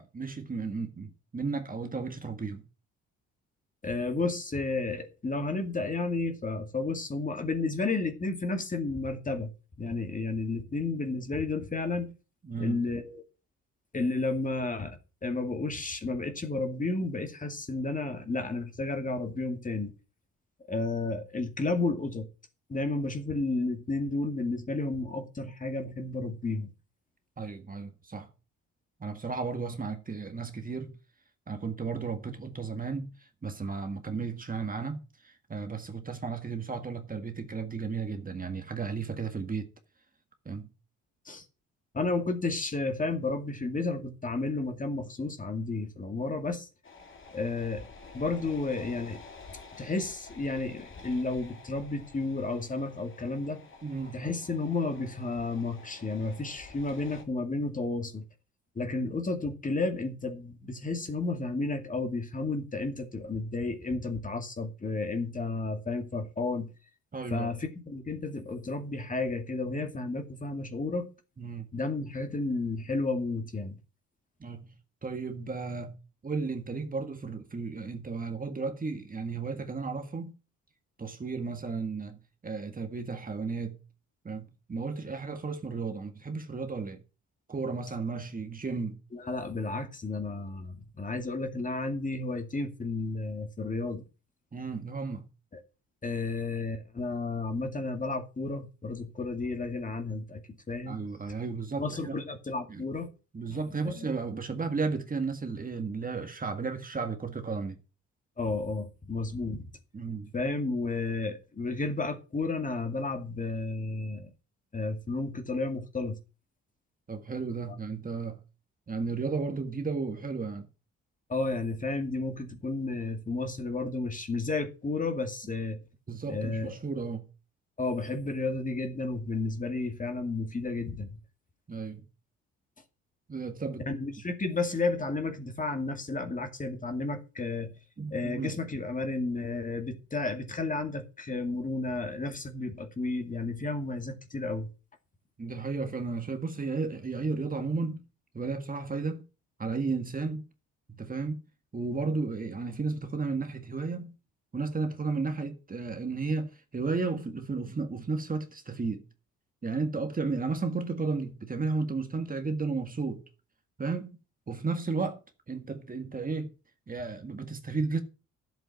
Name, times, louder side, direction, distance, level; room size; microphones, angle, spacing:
voice 1, 0.0-2.6 12.4-12.8 27.4-28.3 29.0-31.0 31.5-33.1 33.4-39.7 40.5-40.7 53.8-54.2 67.1-67.5 71.4-71.7 74.4-74.7 75.0-80.3 81.0-83.8 84.3-87.0 87.5-89.0 94.5-95.3 100.9-102.2 102.7-102.8 103.3-107.8 109.9-110.3 117.1-118.4 118.9-120.7 126.1-127.3 131.7-132.0 133.3-133.9 138.0-138.6 145.4-148.0 148.3-149.3 149.6-150.5 150.9-151.4 151.7-154.2 154.5-159.0 159.6-163.2 163.8-164.1 164.5-165.2 165.5-166.5 166.9-168.0, right 4 dB, 30° right, 1.9 m, -34 dB
voice 2, 3.8-9.5 9.8-12.1 12.6-13.2 13.9-19.9 20.7-22.3 22.7-26.7 41.3-41.4 41.9-46.7 47.3-47.9 48.1-49.2 49.8-53.6 54.1-58.2 58.8-66.7 67.3-71.1 71.7-73.8 89.1-94.0 95.5-95.6 96.0-100.4 100.7-101.0 101.8-103.1 103.5-104.1 108.4-109.7 110.3-114.3 114.7-116.2 117.7-117.8 121.3-125.8 126.3-126.7 127.8-131.2 133.8-137.7 138.1-144.7, left 3 dB, 25° left, 2.3 m, -32 dB
sound 1, 46.8-57.2, left 4 dB, 40° left, 2.9 m, -50 dB
11.0 x 7.9 x 5.9 m
cardioid pair, 90°, 30 cm